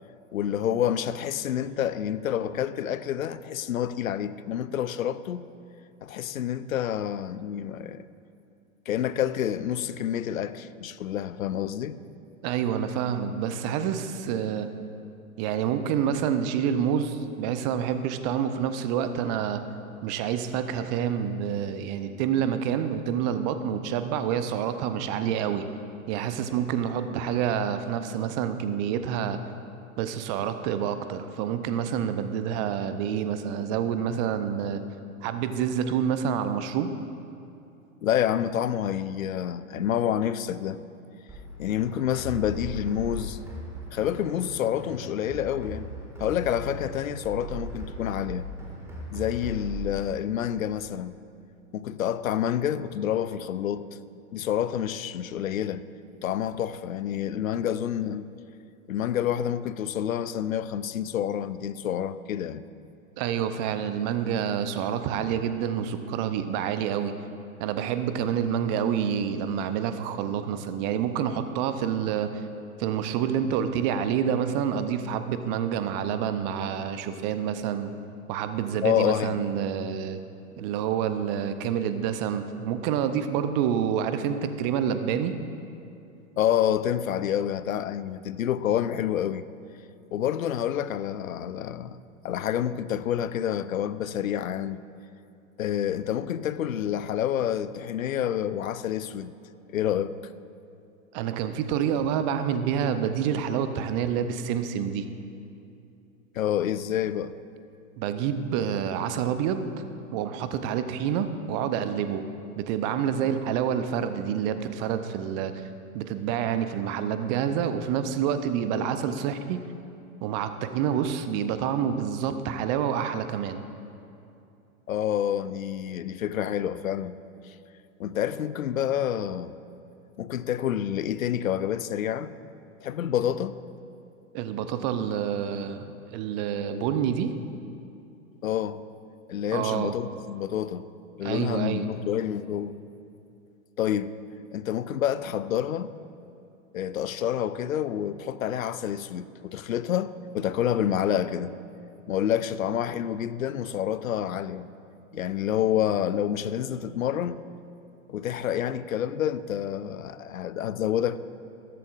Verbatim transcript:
واللي هو مش هتحس ان انت، يعني انت لو اكلت الاكل ده هتحس ان هو تقيل عليك، انما انت لو شربته هتحس ان انت يعني كأنك اكلت نص كمية الاكل مش كلها. فاهم قصدي؟ ايوه انا فاهمك، بس حاسس آه، يعني ممكن مثلا نشيل الموز بحيث انا ما بحبش طعمه، في نفس الوقت انا مش عايز فاكهة فاهم، آه، يعني تملى مكان وتملى البطن وتشبع وهي سعراتها مش عالية قوي. يعني حاسس ممكن نحط حاجة في نفس مثلا كميتها بس سعرات تبقى اكتر، فممكن مثلا نبددها بايه، مثلا ازود مثلا آه، حبة زيت زيتون مثلا على المشروب. لا يا عم، طعمه هي هيموع نفسك ده. يعني ممكن مثلا بديل للموز، خلي بالك الموز سعراته مش قليلة قوي يعني. هقول لك على فاكهة تانية سعراتها ممكن تكون عالية، زي ال- المانجا مثلا. ممكن تقطع مانجا وتضربها في الخلاط، دي سعراتها مش مش قليلة، طعمها تحفة. يعني المانجا أظن المانجا الواحدة ممكن توصل لها مثلا مية وخمسين سعرة، ميتين سعرة كده يعني. ايوه فعلا المانجا سعراتها عالية جدا وسكرها بيبقى عالي قوي. انا بحب كمان المانجا قوي لما اعملها في الخلاط مثلا، يعني ممكن احطها في ال- في المشروب اللي انت قلت لي عليه ده، مثلا اضيف حبة مانجا مع لبن مع شوفان مثلا وحبة زبادي اه اه مثلا، آه، اللي هو ال- كامل الدسم. ممكن اضيف برضو، عارف انت الكريمة اللباني؟ اه اه تنفع دي قوي، هتع... يعني هتديله قوام حلو قوي. وبرضه انا هقول لك على على على حاجة ممكن تاكلها كده كوجبة سريعة يعني. آه، انت ممكن تاكل حلاوة طحينية وعسل اسود، ايه رأيك؟ انا كان في طريقة بقى بعمل بيها بديل الحلاوة الطحينية اللي هي بالسمسم دي. اه إيه ازاي بقى؟ بجيب آه، عسل ابيض واقوم حاطط عليه طحينه واقعد اقلبه، بتبقى عامله زي الحلاوه الفرد دي اللي هي بتتفرد في ال... بتتباع يعني في المحلات جاهزه، وفي نفس الوقت بيبقى العسل صحي، ومع الطحينه بص بيبقى طعمه بالظبط حلاوه واحلى كمان. اه دي دي فكرة حلوة فعلا. وانت عارف ممكن بقى ممكن تاكل ايه تاني كوجبات سريعة؟ تحب البطاطا؟ البطاطا ال- البني دي. اه، اللي هي مش اه البطاطس، البطاطا اللي لونها ايوه ايوه. برتقالي من جوه. طيب انت ممكن بقى تحضرها، آه، تقشرها وكده وتحط عليها عسل اسود وتخلطها وتاكلها بالمعلقة كده. ما اقولكش طعمها حلو جدا وسعراتها عالية. يعني اللي هو لو مش هتنزل تتمرن وتحرق يعني الكلام ده، انت هت- هتزودك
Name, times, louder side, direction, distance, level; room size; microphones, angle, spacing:
voice 1, 0.3-5.5 6.0-8.1 8.9-12.0 38.0-40.8 41.6-43.4 43.9-45.9 46.2-48.5 49.1-51.1 51.7-53.9 54.3-55.8 56.2-58.3 58.9-62.6 78.8-79.4 86.4-89.4 90.1-92.0 92.2-94.8 95.6-99.3 99.7-100.2 106.3-107.3 124.9-127.2 127.5-127.6 128.0-129.5 130.2-132.3 132.8-133.6 138.4-138.8 139.3-140.9 141.2-142.8 143.8-144.2 144.5-145.9 146.7-151.5 152.1-154.7 155.1-157.4 158.1-161.2, left 10 dB, 70° left, 0.6 m, -28 dB
voice 2, 12.4-14.7 15.4-19.6 20.0-25.7 26.1-29.4 30.0-34.8 35.2-36.9 63.2-67.1 67.6-72.5 72.8-77.9 78.3-80.2 80.6-85.4 101.1-105.1 108.0-109.7 110.1-112.2 112.6-115.7 115.9-119.6 120.2-123.6 134.3-137.3 139.5-139.9 141.2-141.9, right 8 dB, 30° right, 0.6 m, -28 dB
sound 1, 41.3-50.0, equal, 5° right, 1.9 m, -38 dB
14.0 x 13.5 x 2.5 m
figure-of-eight pair, 100°, 42 cm